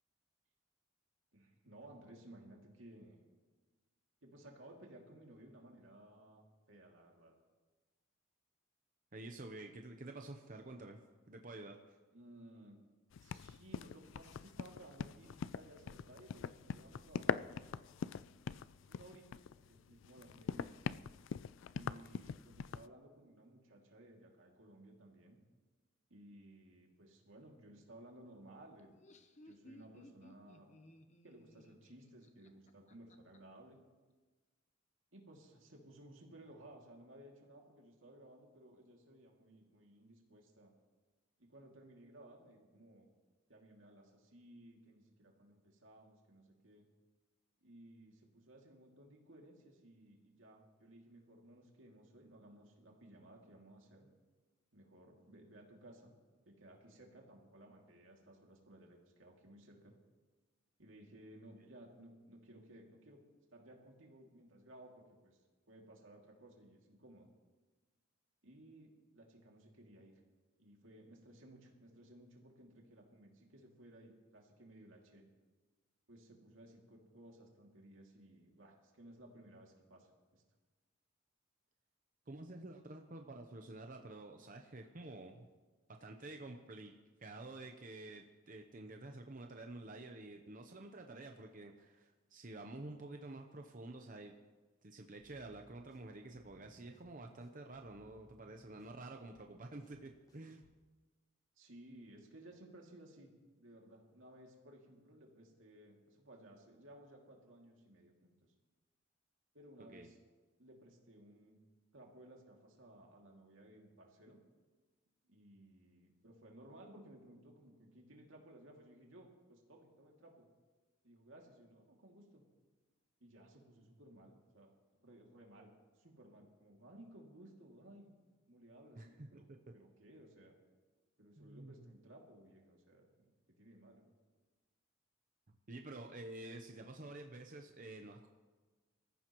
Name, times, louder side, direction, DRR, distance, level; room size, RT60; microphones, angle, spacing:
voice 1, 1.3-3.3 4.2-7.3 12.1-12.8 13.2-17.6 18.9-20.8 21.7-25.4 26.1-29.0 29.4-30.7 31.2-33.8 35.1-40.7 41.4-43.1 43.5-46.8 47.6-54.1 54.7-56.1 56.5-59.9 60.8-63.2 63.5-65.4 65.7-67.3 68.4-70.2 70.6-75.2 76.1-80.4 101.6-103.3 103.6-108.3 109.5-110.2 110.6-111.6 111.9-114.4 115.2-120.5 121.0-122.4 123.2-124.7 125.0-128.2 128.5-129.4 129.7-130.5 131.2-134.1, right 1 dB, 75° right, 0 dB, 2.6 m, -58 dB
voice 2, 9.1-11.0 11.3-12.0 61.6-61.7 82.3-85.5 86.0-86.9 87.2-94.4 94.8-100.6 109.8-110.1 129.0-129.6 131.4-131.7 135.7-138.3, right 2 dB, 40° right, 4 dB, 0.8 m, -50 dB
sound 1, 13.1-22.8, left 6 dB, 70° left, 0.3 m, -43 dB
Laughter, 28.8-33.4, left 1 dB, 35° left, 0.9 m, -60 dB
sound 2, 95.2-100.9, equal, 20° left, 1.1 m, -66 dB
23.5 x 14.5 x 3.1 m, 1.3 s
head